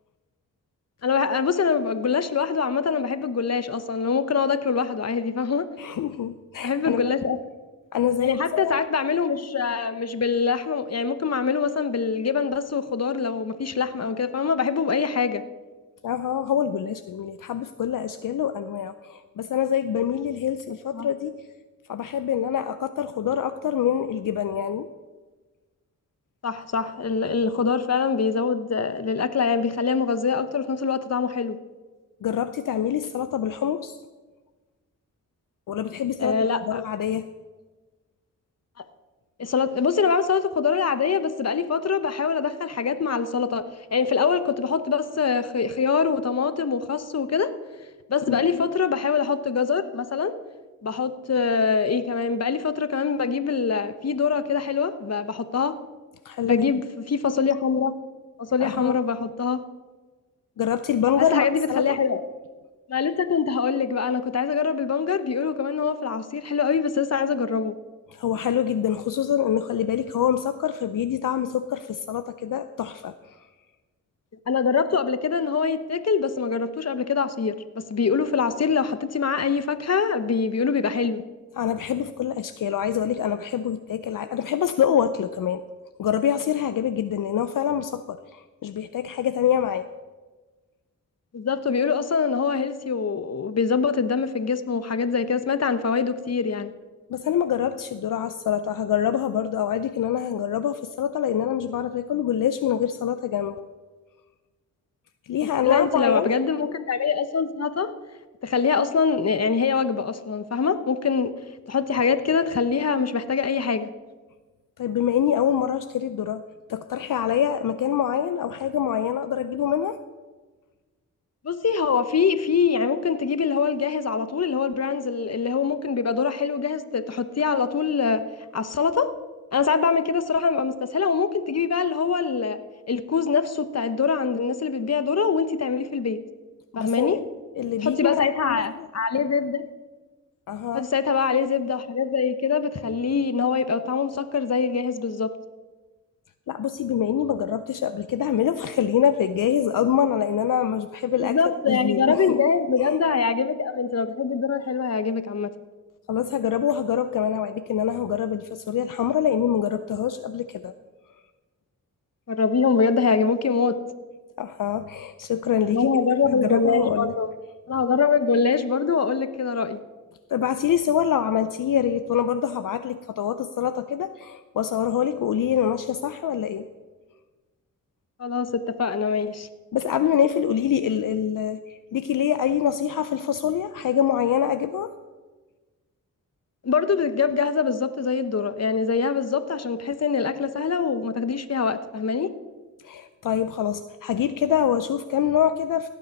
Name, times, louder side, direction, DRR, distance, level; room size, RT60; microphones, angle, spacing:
voice 1, 1.0-5.7 6.6-7.4 8.2-15.4 20.9-21.1 26.4-31.6 36.2-36.8 39.4-43.6 43.9-47.5 48.1-50.3 50.8-55.7 56.4-58.0 58.4-59.6 61.2-62.2 62.9-67.7 74.5-77.6 77.9-81.2 91.3-96.7 105.6-107.9 108.4-111.3 111.7-113.9 121.4-128.2 128.5-129.1 129.5-132.6 132.9-136.2 136.8-137.2 137.8-139.7 140.7-145.3 151.2-155.5 162.3-163.8 165.7-167.3 167.7-169.8 178.2-179.5 186.6-192.3, left 6 dB, 50° left, 12 dB, 0.8 m, -24 dB
voice 2, 5.8-7.1 7.9-8.8 16.0-21.4 21.9-24.9 32.2-34.0 35.7-36.4 36.6-37.3 48.3-48.7 56.2-56.7 58.6-59.0 60.6-62.0 68.1-73.1 81.6-85.6 86.0-89.9 97.1-103.7 105.3-106.3 114.8-116.4 116.7-120.0 136.7-137.3 137.6-138.9 140.5-140.9 146.5-151.4 151.7-152.4 156.1-160.7 164.4-165.9 166.3-167.1 170.3-176.7 179.7-184.9 192.8-195.9, left 9 dB, 70° left, 11 dB, 0.5 m, -25 dB
17.0 x 6.9 x 5.2 m, 1.3 s
cardioid pair, 45°, 33 cm